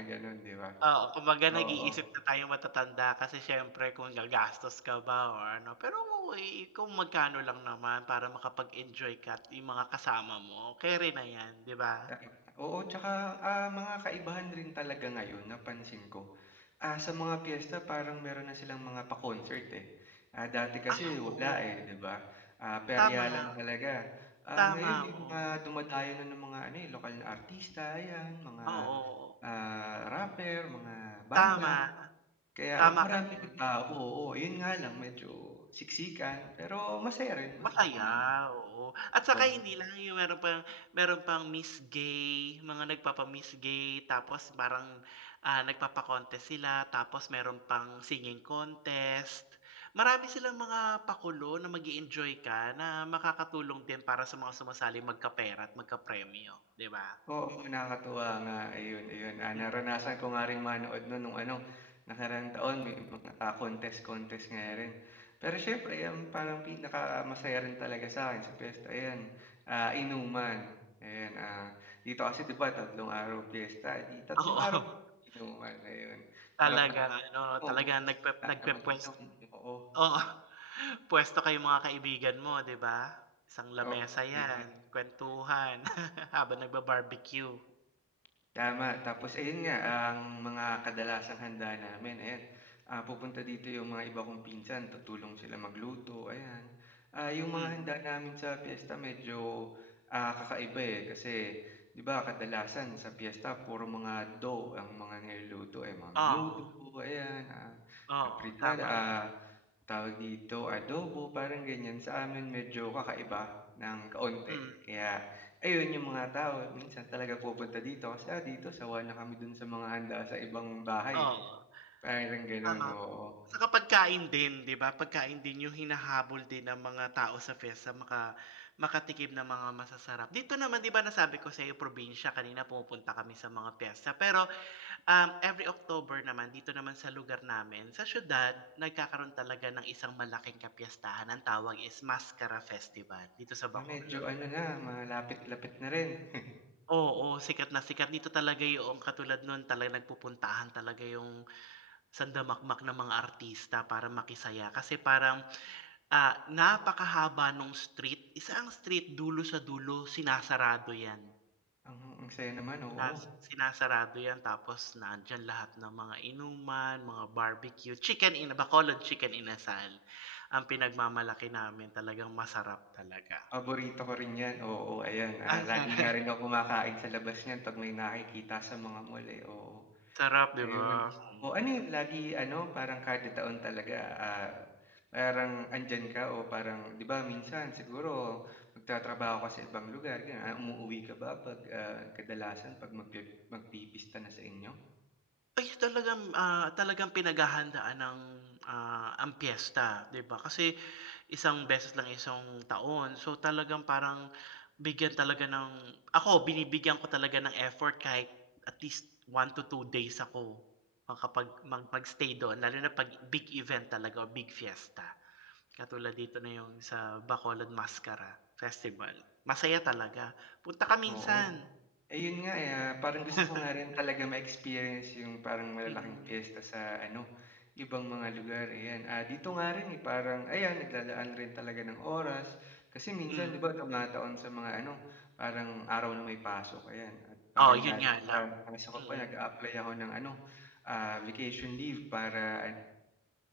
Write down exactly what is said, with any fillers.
Gano'n, 'di ba? Oo, kumbaga nag-iisip Oo. na tayong matatanda kasi siyempre kung gagastos ka ba or ano. Pero eh, kung magkano lang naman para makapag-enjoy ka at yung mga kasama mo, kere na 'yan, 'di ba? Tama. Oo, tsaka, ah, mga kaibahan rin talaga ngayon napansin ko, ah, sa mga piyesta parang meron na silang mga pa-concert, eh. Ah, dati kasi Ah, wala, eh, oo. 'di ba? Ah, perya lang Tama, talaga. Ah, ngayon tama, may mga oo. dumadayo na ng mga ano, eh, lokal na artista, 'yan, mga, Oo. ah, rapper, mga banda. Tama, Kaya tama ka marami ng dun. tao, oo. Yun nga lang medyo siksikan, pero masaya rin, masaya Masaya, naman. oo. At saka Oo. hindi lang yung meron pang meron pang Miss Gay, mga nagpapa-Miss Gay tapos parang, ah, nagpapa-contest sila tapos meron pang singing contest. Marami silang mga pakulo na mag-e-enjoy ka na makakatulong din para sa mga sumasali magkapera at magkapremyo, 'di ba? Oo, nakakatuwa nga, ayun, ayun. Ah, Mm. naranasan ko nga ring manood nun nung ano, nakaraang taon may mga, ah, contest-contest nga rin. Pero siyempre ang parang pinakamasaya rin talaga sa'kin sa piyesta ayan, ah, inuman. Ayan, ah, dito kasi 'di ba tatlong araw piyesta, eh, di tatlong araw Oo. inuman, ayun. Sarap ng Talagang ano, oo, talagang nagpe kada nagpupuwes mag-inom, oo. oo, puwesto kayong mga kaibigan mo, 'di ba? Isang Oo, lamesa 'yan, mm. kuwentuhan habang nagba-barbecue. Tama, tapos ayun nga, ang mga kadalasang handa namin ayan, ah, pupunta dito yung mga iba kong pinsan, tutulong sila magluto, ayan. Ah, yung mga handa Mm. namin sa piyesta medyo, ah, kakaiba, eh, kasi 'di ba kadalasan sa piyesta puro mga dough ang mga niluluto, eh, mga menudo, Oo. ayan, ah, Oo, afritada, tama. ah, tawag dito, adobo, parang ganyan. Sa amin medyo kakaiba ng kaunti. Hmm. Kaya ayun, yung mga tao minsan talaga pupunta dito kasi, ah, dito sawa na kami dun sa mga handa sa ibang bahay, Oo, parang gano'n, tama. oo. Saka pagkain din, 'di ba? Pagkain din yung hinahabol din ng mga tao sa fiesta maka makatikim ng mga masasarap. Dito naman 'di ba nasabi ko sa'yo probinsya kanina pumupunta kami sa mga piyesta, pero, um, every October naman dito naman sa lugar namin, sa siyudad, nagkakaroon talaga ng isang malaking kapiyestahan, ang tawag is Mascara Festival dito sa Ah, medyo Bacolod. ano na, malapit-lapit na rin. Oo, sikat na sikat. Dito talaga yoong katulad nun talagang nagpupuntahan talaga yung sandamakmak na mga artista para makisaya kasi parang, ah, napakahaba nung street, isa ang street dulo sa dulo sinasarado 'yan. Ang ang saya naman, oo. Tas sinasarado 'yan tapos nandiyan lahat ng mga inuman, mga barbecue, chicken ina Bacolod Chicken Inasal ang pinagmamalaki namin, talagang masarap talaga. Paborito ko rin 'yan, oo, ayan, ah, Ang lagi nga sarap. rin ako kumakain sa labas niyan 'pag may nakikita sa mga mall, eh, oo. Sarap, 'di ba? Ayun. Oh, ano yun lagi ano, parang kada taon talaga, ah, parang andiyan ka o parang 'di ba minsan siguro magtatrabaho ka sa ibang lugar ganun, ah, umuuwi ka ba 'pag, ah, kadalasan 'pag magpi magpipista na sa inyo? Ay talagang, ah, talagang pinaghahandaan ng, ah, ang piyesta, 'di ba? Kasi isang beses lang isang taon, so talagang parang bigyan talaga ng ako binibigyan ko talaga ng effort kahit at least one to two days ako makapag mag mag-stay doon lalo na 'pag big event talaga o big fiesta. Katulad dito na yung sa Bacolod Mascara Festival, masaya talaga, punta ka Oo. minsan. Ayun nga, eh, ah, parang gusto ko nga rin talaga ma-experience yung parang malalaking Mm. piyesta sa ano, ibang mga lugar, ayan. Ah, dito nga rin, eh, parang ayan naglalaan rin talaga ng oras, kasi minsan 'di ba Hmm. tumataon sa mga ano, parang araw na may pasok, ayan. At Oo, parang yun nga dati pa lang. pasok ko pa Mm. nag-a-apply ako ng ano, ah, vacation leave para ano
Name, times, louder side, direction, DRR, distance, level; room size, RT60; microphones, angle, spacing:
voice 1, 0.0-0.7 1.5-1.9 12.1-12.2 12.6-28.9 29.4-31.8 32.6-33.3 33.6-37.7 38.0-38.1 39.3-39.4 57.3-74.8 75.3-76.8 77.6-77.8 78.7-79.8 83.8-84.0 84.3-84.4 88.5-106.5 106.8-108.1 108.4-109.6 109.9-114.6 114.9-121.3 122.0-123.3 143.7-146.6 161.9-163.2 173.5-180.2 180.6-181.0 181.4-193.2 193.5-194.8 221.1-221.4 222.1-238.0 238.3-242.7, left 1 dB, 10° left, 3 dB, 3.4 m, -39 dB
voice 2, 0.8-12.1 20.9-21.7 23.0-23.5 24.6-25.4 28.7-29.4 31.3-32.1 32.8-33.1 37.6-57.2 59.5-59.7 74.4-74.8 75.3-75.4 76.6-79.1 79.9-83.2 83.5-87.6 97.5-97.8 106.1-106.7 108.1-108.9 114.5-114.7 121.1-121.9 122.6-122.9 123.5-144.2 146.9-161.3 163.0-163.1 163.5-173.5 175.5-176.1 180.2-181.5 195.6-208.3 208.8-209.0 209.3-210.6 211.1-219.1 219.5-221.6 223.3-223.6 225.9-226.3 233.3-233.6 237.6-238.4 238.9-239.2, right 6 dB, 70° right, 14 dB, 0.9 m, -34 dB
24.0 x 20.5 x 6.8 m, 0.84 s
head